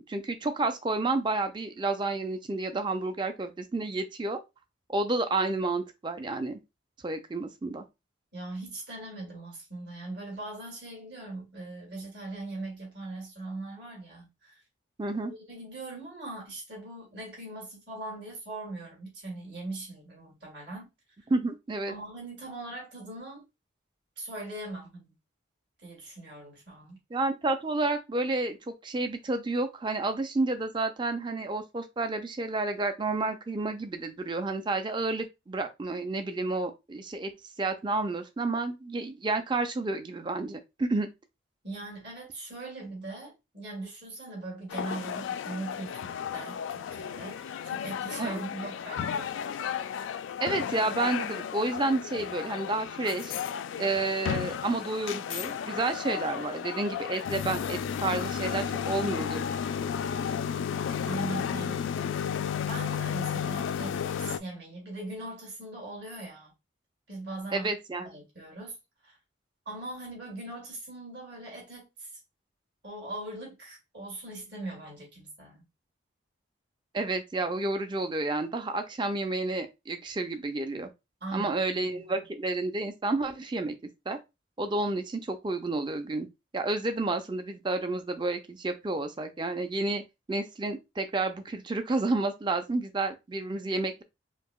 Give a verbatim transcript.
Çünkü çok az koyman bayağı bir lazanyanın içinde ya da hamburger köftesinde yetiyor. Orada da aynı mantık var yani soya kıymasında. Ya hiç denemedim aslında. Yani böyle bazen şeye gidiyorum. E, vejetaryen yemek yapan restoranlar var ya. Hı hı. Oraya gidiyorum ama işte bu ne kıyması falan diye sormuyorum. Hiç hani yemişimdir muhtemelen. Evet. Ama hani tam olarak tadını söyleyemem hani diye düşünüyorum şu an. Yani tat olarak böyle çok şey bir tadı yok. Hani alışınca da zaten hani o soslarla bir şeylerle gayet normal kıyma gibi de duruyor. Hani sadece ağırlık bırakmıyor. Ne bileyim o işte et hissiyatını almıyorsun ama ye- yani karşılıyor gibi bence. Yani evet şöyle bir de yani düşünsene böyle bir genel böyle bir kıyma kültürü bir de Türkiye'de. Çok etli Evet. şeyler yok. Evet ya bence de o yüzden şey böyle hani daha fresh e, ama doyurucu güzel şeyler var. Dediğin gibi etle ben etli tarzı şeyler çok olmuyordu. Aynen öyle. Ya ben mesela et yemeği bir de gün ortasında oluyor ya. Biz bazen Evet akşam da yani. yapıyoruz. Ama hani böyle gün ortasında böyle et et o ağırlık olsun istemiyor bence kimse. Evet ya o yorucu oluyor yani. Daha akşam yemeğine yakışır gibi geliyor. Ama Aynen öğle öyle. vakitlerinde insan hafif yemek ister. O da onun için çok uygun oluyor gün. Ya özledim aslında biz de aramızda böyle hiç yapıyor olsak. Yani yeni neslin tekrar bu kültürü kazanması lazım. Güzel birbirimizi yemekle.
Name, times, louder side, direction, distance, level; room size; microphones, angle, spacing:
voice 1, 0.0-4.4 4.9-6.6 7.0-7.8 15.0-15.3 21.3-21.9 27.1-37.3 37.6-41.1 48.2-48.4 50.4-53.3 53.8-59.4 67.5-68.1 76.9-80.9 81.3-83.8 84.1-84.2 84.6-86.3 86.5-90.0 90.3-94.0, right 2 dB, 25° right, 0.4 m, -30 dB
voice 2, 8.3-14.6 15.3-20.9 21.9-23.5 24.2-25.2 25.8-27.0 41.6-49.4 61.0-61.9 62.1-62.3 62.7-66.5 67.1-67.7 68.0-68.8 69.0-69.1 69.7-72.1 72.8-75.6 81.2-82.0, right 2 dB, 55° right, 2.2 m, -40 dB
sound 1, 44.7-64.4, left 8 dB, 75° left, 0.3 m, -33 dB
4.6 x 2.7 x 2.3 m
head